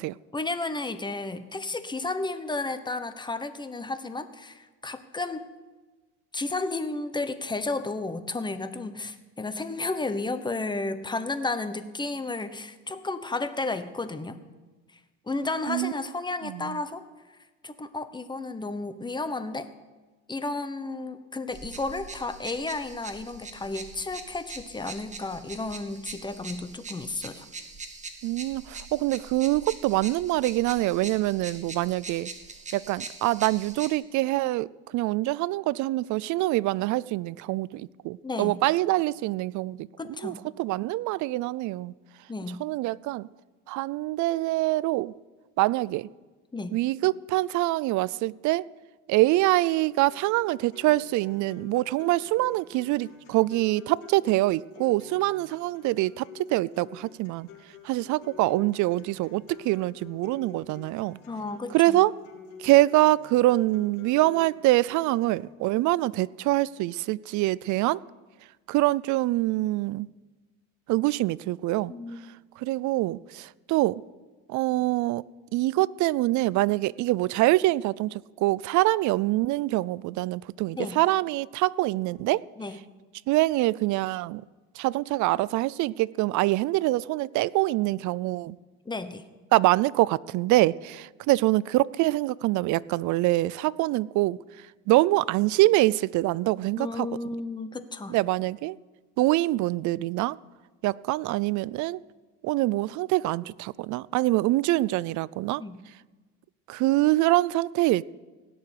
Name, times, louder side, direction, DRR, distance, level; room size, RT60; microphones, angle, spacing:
voice 1, 0.3-5.4 6.3-14.4 15.3-17.0 17.6-19.7 20.3-27.5 38.2-38.6 40.0-40.4 42.3-42.6 46.5-46.8 61.3-62.0 71.9-72.3 80.7-81.0 82.6-82.8 88.8-89.2 96.8-98.2 105.6-105.8, left 3 dB, 10° left, 11 dB, 1.0 m, -32 dB
voice 2, 16.4-16.8 28.2-32.3 32.7-34.7 34.9-41.9 42.6-43.3 43.7-45.1 45.6-46.1 46.7-48.7 49.1-57.5 57.8-61.2 61.7-62.1 62.6-68.0 68.7-70.1 70.9-71.9 72.6-74.0 74.5-75.2 75.5-82.4 83.3-84.4 84.8-88.6 89.5-94.4 94.9-97.1 98.1-98.8 99.2-100.4 100.8-102.0 102.4-105.6 106.7-108.0, right 18 dB, 55° right, 22 dB, 0.5 m, -25 dB
sound 1, 21.5-33.9, right 4 dB, 20° right, 1.7 m, -43 dB
sound 2, 49.4-65.4, left 6 dB, 70° left, 3.9 m, -49 dB
17.0 x 6.7 x 9.8 m, 1.3 s
supercardioid pair, 110°, 35 cm